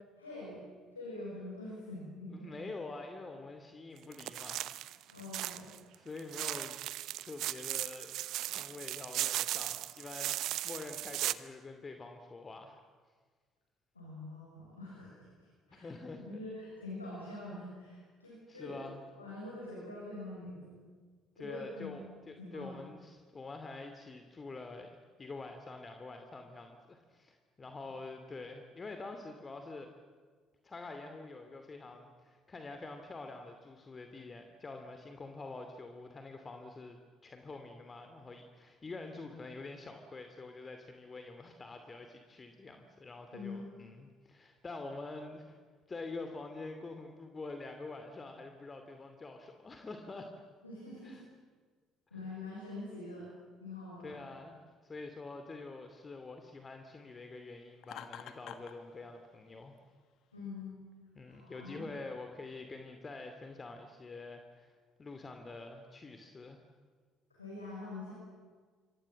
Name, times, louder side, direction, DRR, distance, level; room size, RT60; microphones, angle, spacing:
voice 1, 0.2-0.6 0.9-2.5 5.1-5.7 13.9-15.9 16.2-18.8 19.1-20.8 21.4-22.0 22.4-22.8 43.3-43.6 50.6-51.2 52.1-53.3 53.6-54.2 60.3-60.8 61.3-61.9 67.3-68.1, left 2 dB, 85° left, -5 dB, 6.4 m, -45 dB
voice 2, 2.3-4.7 5.9-6.8 7.2-8.1 8.5-12.8 15.7-16.4 18.5-19.0 21.4-24.9 25.2-29.9 30.6-37.0 37.2-45.6 45.9-50.3 51.0-51.2 52.1-52.2 54.0-59.7 61.2-66.6, left 3 dB, 25° left, 5 dB, 2.6 m, -46 dB
sound 1, 4.1-5.8 6.2-11.3, right 14 dB, 55° right, 0.8 m, -37 dB
Laughter, 57.8-58.8, left 10 dB, 55° left, 1.9 m, -46 dB
26.5 x 26.0 x 7.7 m, 1.5 s
figure-of-eight pair, 50°, 0 cm